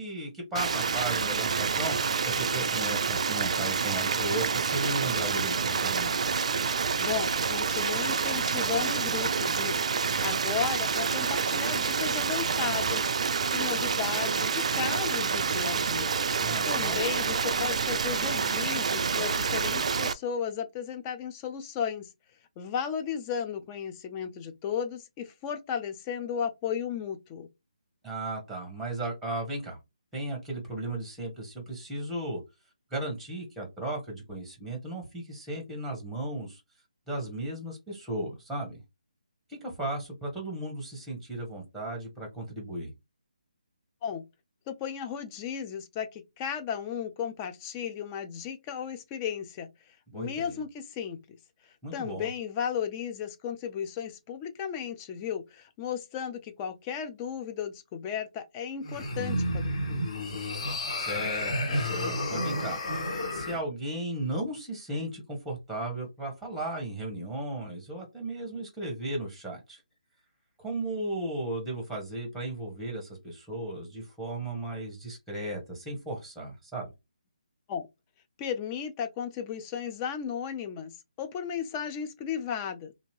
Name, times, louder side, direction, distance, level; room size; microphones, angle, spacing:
voice 1, 0.0-6.2 16.4-17.0 28.0-29.8 30.1-32.4 32.9-36.6 37.1-38.8 39.5-42.9 50.1-50.6 51.8-52.3 61.0-69.8 70.6-76.9, right 1 dB, ahead, 1.0 m, -35 dB
sound 1, 0.6-20.1, right 5 dB, 50° right, 0.4 m, -28 dB
voice 2, 7.0-9.8 10.2-13.0 13.5-16.2 16.7-22.1 22.6-27.5 44.0-44.2 44.7-49.7 50.1-51.2 51.9-60.0 77.7-77.9 78.4-80.9 81.2-82.9, left 8 dB, 20° left, 0.4 m, -34 dB
sound 2, 58.8-63.6, left 1 dB, 50° left, 1.5 m, -31 dB
2.7 x 2.5 x 3.1 m
figure-of-eight pair, 160°, 4 cm